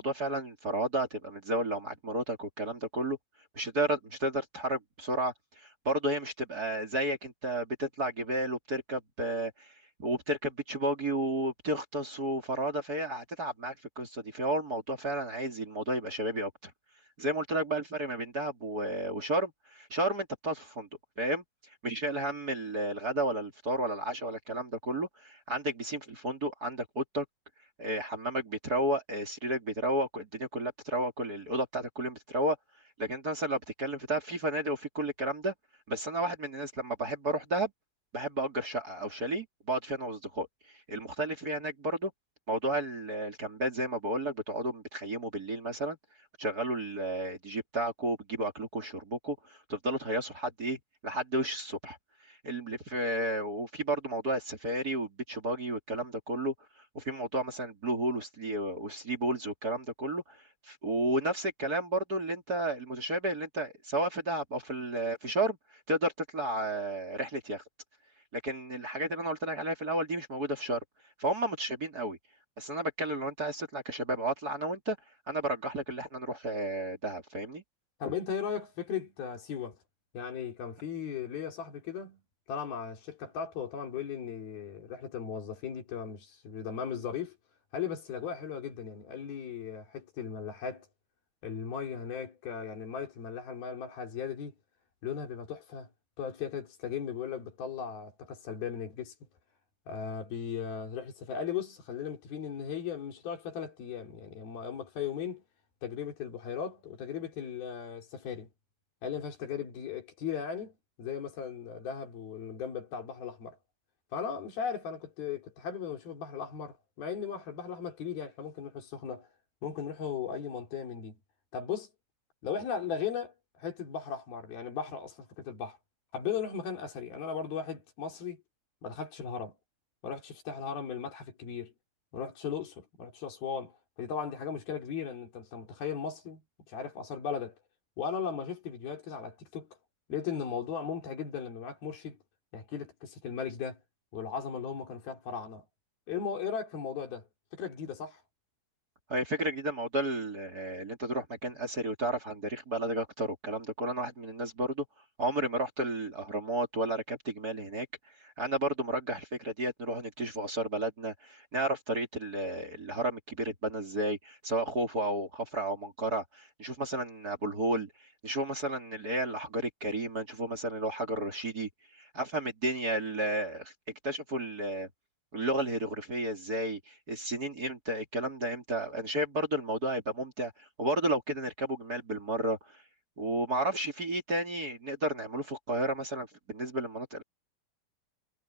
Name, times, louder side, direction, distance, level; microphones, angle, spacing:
voice 1, 0.0-3.2 3.5-9.7 10.0-16.7 17.2-20.9 21.2-21.4 21.8-27.2 27.8-32.6 33.0-35.5 35.9-37.7 38.1-40.5 40.9-42.1 42.5-46.0 46.4-52.0 52.3-56.5 56.9-60.4 60.6-65.6 65.9-67.6 68.3-70.8 71.2-72.2 72.6-75.0 75.3-77.6 149.1-154.8 155.2-157.9 158.2-171.7 172.0-173.7 174.0-174.9 175.3-182.8 183.2-187.2, right 1 dB, 25° right, 3.0 m, -32 dB
voice 2, 78.0-79.8 80.1-82.2 82.5-87.4 87.7-90.9 91.4-94.5 95.0-95.9 96.2-99.1 99.9-105.4 105.8-108.5 109.0-113.6 114.1-119.3 119.6-121.2 121.5-121.9 122.4-125.8 126.1-128.4 128.8-129.5 130.0-131.7 132.1-133.7 134.0-136.4 136.7-137.6 138.0-139.7 140.1-142.2 142.5-143.8 144.1-145.6 146.1-147.3 147.5-148.2, left 7 dB, 90° left, 5.5 m, -37 dB
omnidirectional pair, 4.2 m